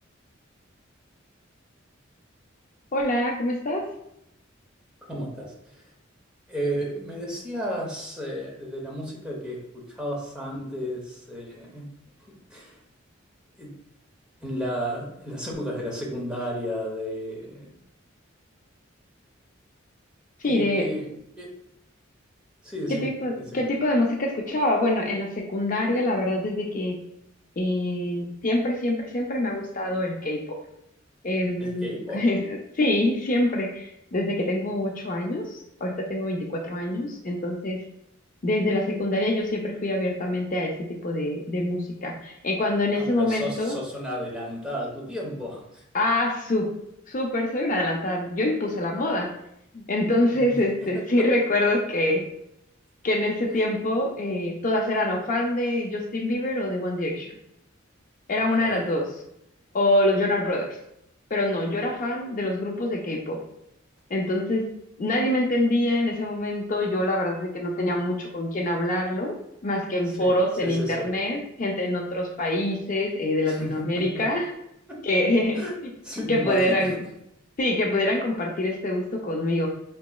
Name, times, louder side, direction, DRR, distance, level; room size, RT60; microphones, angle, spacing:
voice 1, 2.9-3.8 20.4-20.9 22.9-27.0 27.6-30.4 31.2-37.8 38.4-43.8 45.9-46.7 47.1-49.3 49.7-52.2 53.0-57.3 58.3-59.1 59.7-60.8 61.3-63.4 64.1-64.7 65.0-69.3 69.6-74.5 75.0-75.9 76.3-77.1 77.6-79.7, left 1 dB, 40° left, 1 dB, 0.5 m, -25 dB
voice 2, 5.1-5.5 6.5-9.6 9.9-11.9 12.5-12.7 13.6-13.7 14.4-17.7 20.5-21.1 21.4-21.5 22.6-23.1 23.4-23.6 31.6-32.2 43.0-45.8 50.3-50.9 53.5-53.6 58.6-58.9 70.1-70.4 70.6-71.1 73.5-74.2 74.9-75.0 75.5-75.7 76.0-76.9, equal, 5° right, -3 dB, 0.8 m, -33 dB
4.6 x 2.9 x 2.3 m, 0.79 s
head